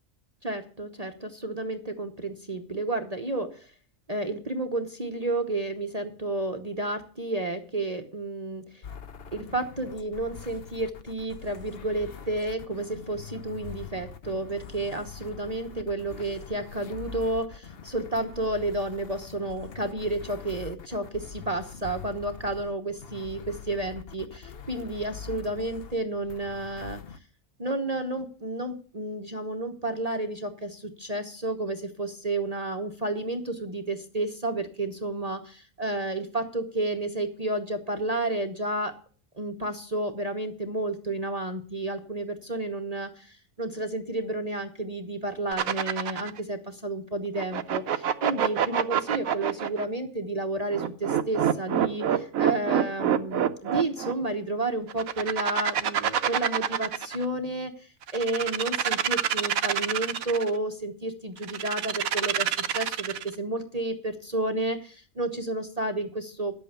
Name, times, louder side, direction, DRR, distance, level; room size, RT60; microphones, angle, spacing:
voice 1, 0.4-3.7 4.1-8.8 9.3-27.0 27.6-39.0 39.3-66.5, right 2 dB, 30° right, 5 dB, 0.9 m, -31 dB
sound 1, 8.8-27.2, left 7 dB, 50° left, 0.8 m, -43 dB
sound 2, 45.5-46.4 47.4-49.8 50.7-54.1 54.9-57.2 58.0-60.5 61.4-63.3, right 9 dB, 75° right, 1.2 m, -26 dB
11.0 x 8.4 x 6.8 m, 0.41 s
omnidirectional pair, 1.5 m